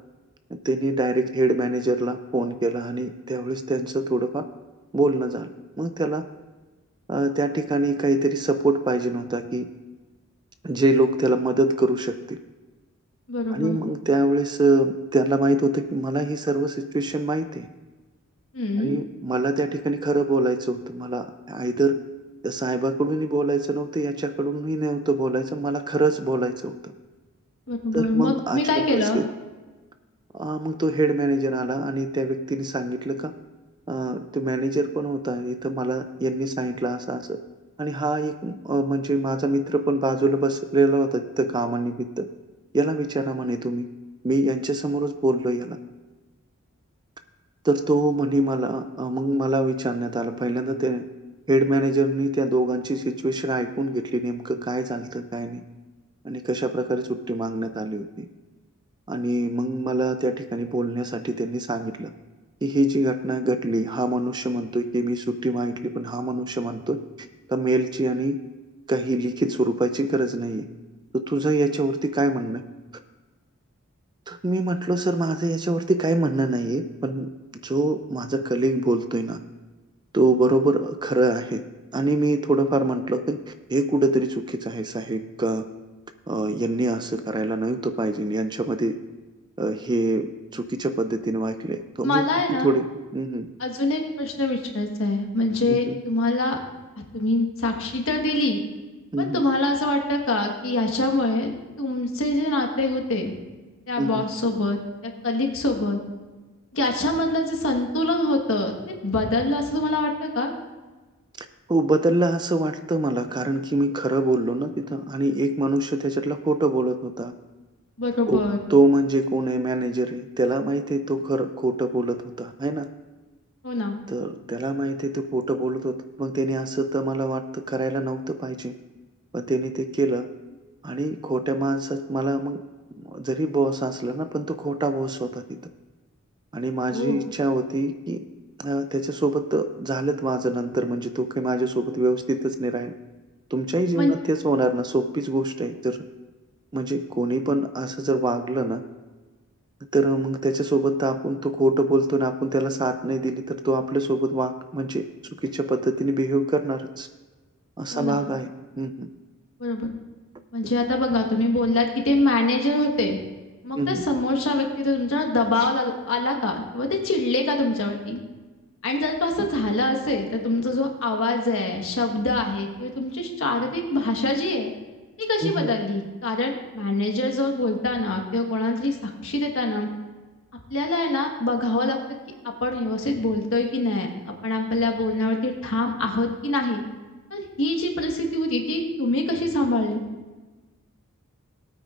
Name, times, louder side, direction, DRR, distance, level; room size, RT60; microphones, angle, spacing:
voice 1, 0.6-4.4 4.9-5.5 5.8-6.2 7.1-9.7 10.6-12.4 13.5-17.7 18.8-22.0 22.4-26.7 27.9-29.3 30.3-33.3 33.9-37.4 37.8-42.3 42.7-43.8 44.2-45.8 47.6-51.0 51.5-55.6 56.2-58.3 59.1-62.1 62.6-67.0 67.5-68.4 68.9-70.6 71.1-72.6 74.3-77.3 77.6-79.4 80.1-81.6 81.9-85.6 86.3-89.0 89.6-92.3 92.6-93.5 95.7-96.0 99.1-99.4 104.0-104.2 111.7-117.3 118.3-118.4 118.7-122.9 124.1-128.7 129.3-130.3 130.8-132.6 133.0-135.4 136.5-138.2 138.6-142.9 143.5-146.0 146.7-148.8 149.9-155.0 155.4-157.1 157.8-158.5 158.8-159.1 160.6-160.7 163.7-164.1 169.4-169.5 175.4-175.7, right 2 dB, 20° right, 9 dB, 0.4 m, -24 dB
voice 2, 13.3-13.8 18.5-18.9 27.7-29.2 92.0-92.7 93.6-96.6 97.0-98.6 99.2-101.5 101.8-103.3 103.9-106.0 106.7-110.5 118.0-118.6 123.6-124.0 136.9-137.2 143.9-144.1 157.9-158.2 159.6-159.9 160.5-163.2 163.6-168.2 168.8-174.7 175.2-179.9 180.7-182.0 182.4-186.8 187.3-190.0, left 2 dB, 65° left, 3 dB, 1.5 m, -24 dB
18.5 x 9.0 x 2.5 m, 1.2 s
head